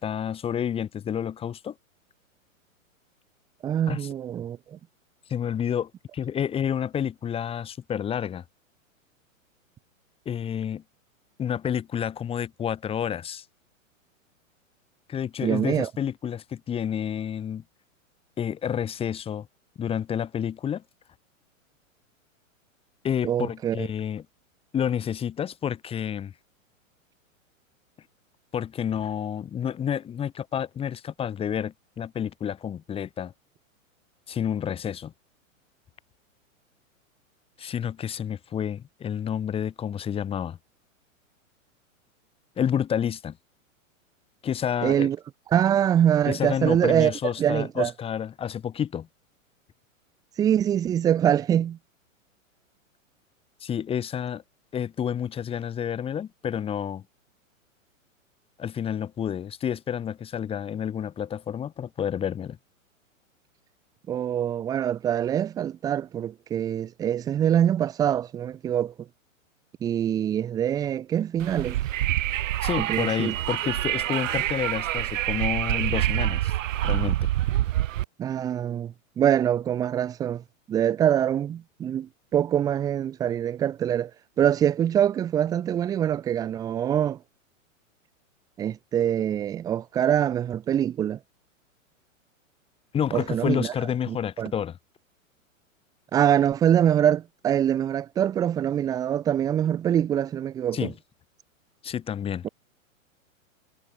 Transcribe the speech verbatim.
cincuenta sobrevivientes del Holocausto. Ah, As- no. Se me olvidó que e- era una película súper larga, eh, una película como de cuatro horas, que de hecho Dios es de mío. esas películas que tienen eh, receso durante la película, eh, Ok. porque lo necesitas, porque, porque no, no, no- no hay capa- no eres capaz de ver la película completa sin un receso, sino que se me fue el nombre de cómo se llamaba. El Brutalista, que esa, El... eh, Ajá, esa que sale ganó el, el premios Oscar, pianista. Oscar hace poquito. Sí, sí, sí, sé cuál es. Sí, esa eh, tuve muchas ganas de vérmela, pero no, al final no pude. Estoy esperando a que salga en alguna plataforma para poder vérmela. O bueno, tal vez faltar porque es- ese es del año pasado, si no me equivoco. Y es de, ¿qué? Finales Sí, o por ahí, principios. porque estu- estuvo en cartelera hasta hace como dos semanas, realmente. Ah, bueno, con más razón. Debe tardar un, un poco más en salir en cartelera. Pero sí he escuchado que fue bastante bueno y bueno, que ganó este Oscar a mejor película. No, O creo que fue fue el Oscar de nominada. No me Mejor acuerdo. Actor. Ah, ganó fue el de mejor, ar- el de mejor actor, pero fue nominado también a mejor película, si no me equivoco. Sí, sí, también.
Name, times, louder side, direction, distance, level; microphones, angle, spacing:
voice 1, 0.0-1.7 3.9-4.1 5.3-8.4 10.3-10.8 11.4-13.4 15.1-17.6 18.4-19.5 19.8-20.8 23.0-24.2 24.7-26.3 28.5-33.3 34.3-35.1 37.6-40.6 42.6-43.4 44.4-45.1 46.3-49.1 53.6-54.4 54.7-57.0 58.6-62.6 72.6-76.5 76.8-77.3 92.9-94.8 100.7-100.9 101.8-102.4, left 9 dB, 15° left, 0.8 m, -29 dB
voice 2, 3.6-4.8 15.4-15.9 23.2-23.9 44.8-45.2 45.5-47.1 47.4-47.9 50.4-51.8 64.1-68.9 69.8-71.8 72.8-73.4 78.2-84.1 84.4-87.2 88.6-91.2 93.1-93.7 94.1-94.5 96.1-100.9 102.4-102.5, right 10 dB, 10° right, 0.4 m, -24 dB
Wind, 71.4-78.1, right 14 dB, 65° right, 0.8 m, -26 dB
hypercardioid pair, 120°, 41 cm